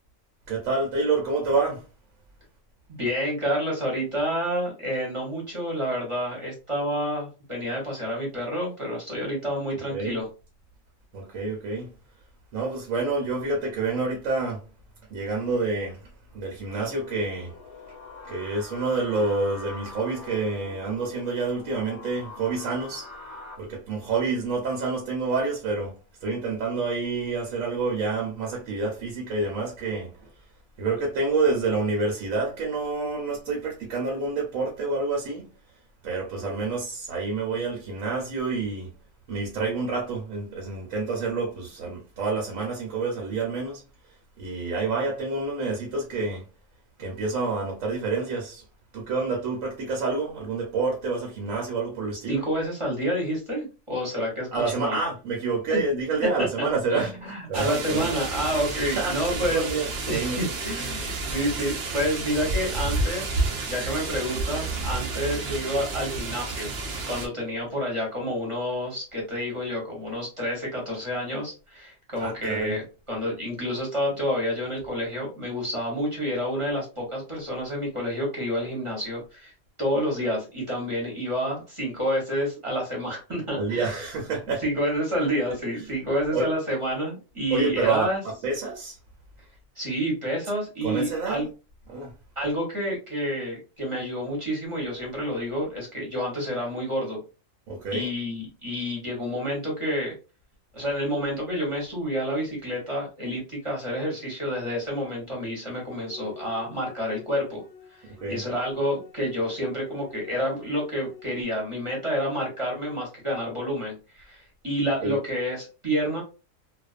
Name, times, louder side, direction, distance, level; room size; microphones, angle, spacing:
voice 1, 0.5-1.8 9.9-10.2 11.1-11.9 12.5-14.6 15.1-16.0 16.3-17.6 18.2-23.1 23.6-30.2 30.8-35.5 36.0-38.9 39.3-43.8 44.4-46.4 47.0-48.6 48.9-52.5 54.5-57.2 57.5-58.1 58.8-60.4 72.2-72.7 83.6-84.6 86.3-86.5 87.5-88.1 88.4-89.0 90.8-91.5 91.9-92.1 97.7-98.1 108.2-108.4 115.0-115.2, right 3 dB, 80° right, 1.1 m, -28 dB
voice 2, 2.9-10.3 52.3-55.0 55.7-55.8 56.9-59.6 60.1-63.3 63.7-66.7 67.1-72.8 73.1-79.5 79.8-83.9 84.6-88.2 89.8-91.5 92.4-97.2 97.9-100.1 100.7-107.6 108.0-116.2, equal, 25° right, 0.8 m, -29 dB
sound 1, 16.7-23.6, left 4 dB, 30° left, 0.5 m, -43 dB
sound 2, 57.5-67.3, right 3 dB, 65° right, 0.7 m, -30 dB
sound 3, 105.7-111.4, left 8 dB, 65° left, 0.8 m, -49 dB
2.4 x 2.1 x 2.3 m
omnidirectional pair, 1.4 m